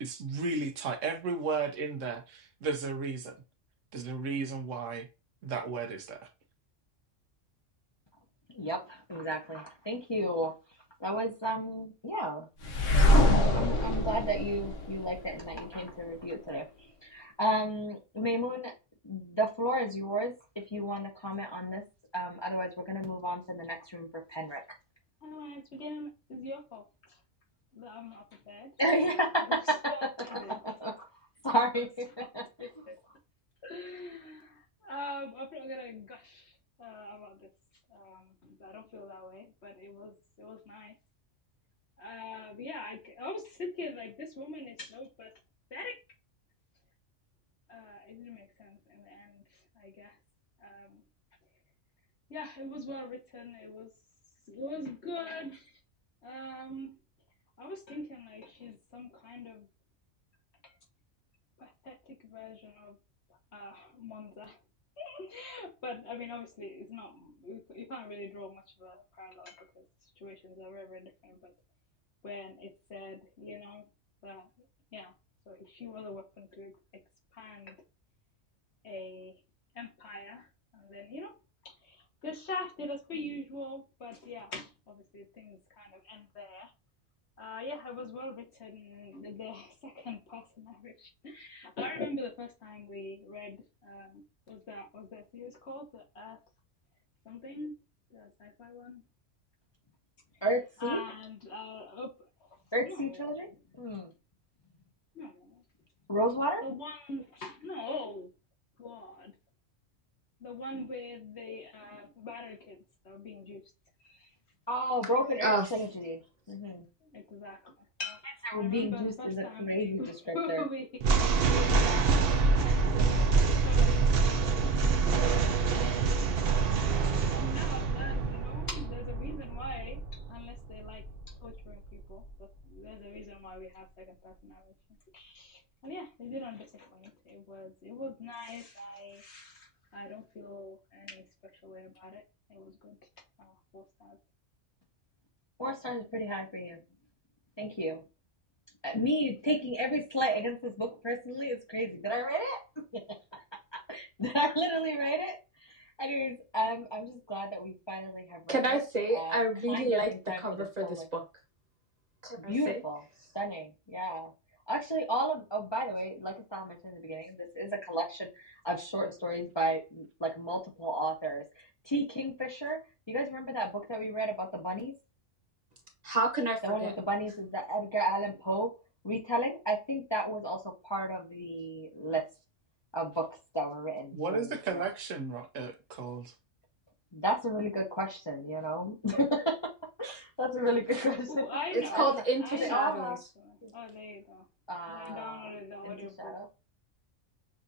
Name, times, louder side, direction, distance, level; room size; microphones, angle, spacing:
voice 1, 0.0-3.3 3.9-5.1 5.4-6.3 184.1-186.3 190.0-190.2 190.9-191.0, right 4 dB, 85° right, 1.2 m, -34 dB
voice 2, 8.5-10.5 11.0-12.5 13.2-16.7 17.0-18.7 19.0-20.3 20.7-21.8 22.1-24.6 28.8-29.8 30.5-31.0 31.4-32.1 32.3-32.4 100.4-101.0 102.7-103.5 103.8-104.1 106.1-106.6 114.7-116.2 116.5-116.9 118.4-120.0 120.3-120.6 145.6-146.8 147.6-148.0 148.8-152.6 152.9-153.0 153.3-153.4 153.7-158.8 159.1-159.4 159.7-161.1 162.4-163.0 163.3-164.3 164.7-172.8 173.1-174.9 176.6-178.7 179.0-182.2 182.9-183.3 183.5-184.9 187.1-189.7 190.0-191.4 191.9-192.2 192.6-193.2 193.6-193.7 194.7-195.5 195.8-196.5, equal, 25° left, 0.7 m, -32 dB
sound 1, 12.6-15.6, left 1 dB, 85° left, 1.3 m, -24 dB
voice 3, 25.2-27.2 27.7-28.7 29.4-30.6 32.2-32.3 32.6-33.0 33.6-37.5 37.9-40.9 42.0-45.3 45.7-46.0 47.7-50.2 50.6-51.0 52.3-53.9 54.5-55.8 56.2-57.0 57.6-59.7 60.6-60.8 61.6-63.0 63.5-64.6 65.0-69.8 70.2-71.5 72.2-73.9 74.2-74.5 74.9-75.1 75.5-76.7 77.3-77.8 78.8-79.4 79.7-80.5 80.7-81.3 81.6-86.7 87.4-96.4 97.2-97.7 98.1-99.0 100.8-102.6 102.8-103.2 105.1-105.6 106.6-108.3 108.8-109.3 110.4-113.6 114.0-114.3 117.0-118.2 118.5-134.7 135.1-141.3 141.6-142.2 142.5-143.0 143.4-144.2 191.3-194.4 194.9-196.4, left 2 dB, 60° left, 1.4 m, -43 dB
sound 2, 121.0-132.3, right 4 dB, 60° right, 0.8 m, -27 dB
voice 4, 158.5-160.1 160.4-161.2 162.2-162.8 176.0-176.9 191.7-193.1, right 2 dB, 35° right, 1.0 m, -30 dB
6.3 x 2.6 x 2.6 m
omnidirectional pair, 1.3 m